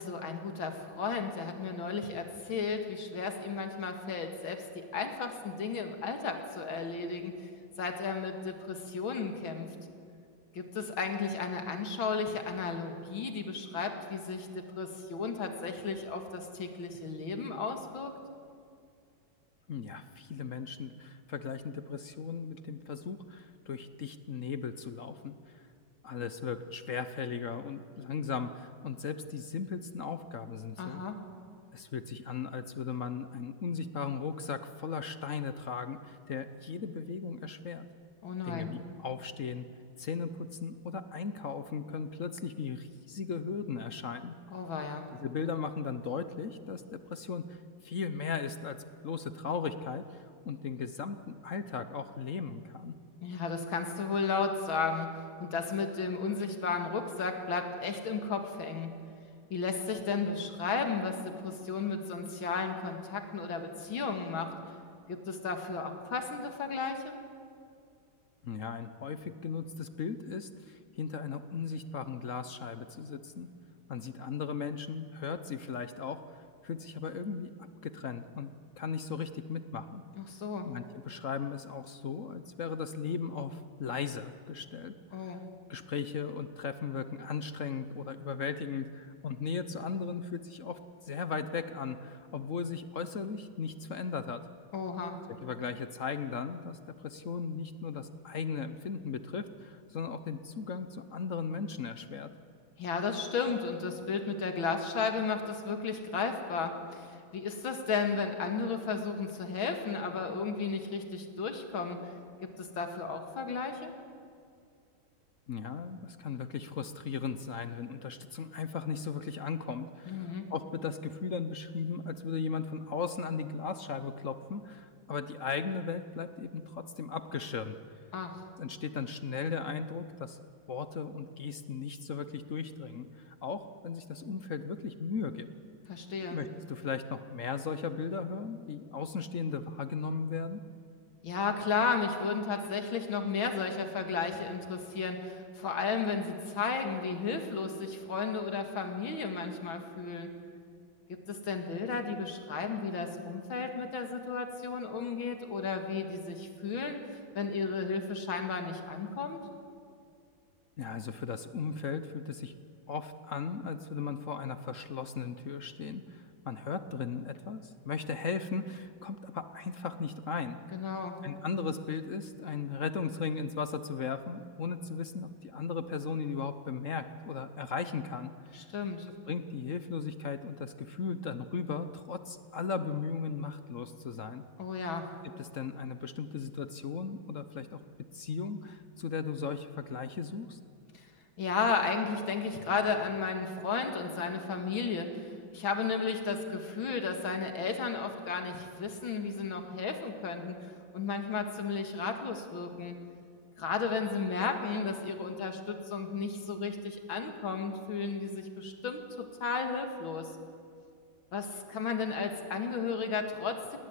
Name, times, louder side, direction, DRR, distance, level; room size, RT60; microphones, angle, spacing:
voice 1, 0.0-7.5 7.8-9.7 10.5-18.2 30.8-31.2 38.2-38.7 44.5-45.1 53.2-59.0 59.5-64.5 65.1-67.2 80.2-80.7 85.1-85.4 94.7-95.2 102.8-112.0 112.4-113.9 120.1-120.5 128.1-128.4 135.9-136.4 141.2-150.3 151.1-157.1 157.3-159.4 170.7-171.2 178.5-179.1 184.6-185.1 191.4-195.2 195.5-200.6 200.9-203.0 203.6-210.3 211.3-213.8, left 5 dB, 70° left, 6 dB, 2.8 m, -34 dB
voice 2, 19.7-25.6 26.0-31.0 31.7-37.9 38.4-39.6 40.0-44.3 45.2-48.8 49.0-52.9 68.4-73.5 73.9-77.5 77.8-78.5 78.8-80.0 80.6-85.4 85.7-94.4 95.4-102.3 115.5-127.8 128.6-130.4 130.7-135.5 136.3-140.6 160.8-162.6 162.9-170.6 171.2-178.7 179.3-184.4 185.4-187.8 188.1-190.6, left 6 dB, 55° left, 11 dB, 0.9 m, -37 dB
19.0 x 18.5 x 9.7 m, 2.3 s
omnidirectional pair, 2.3 m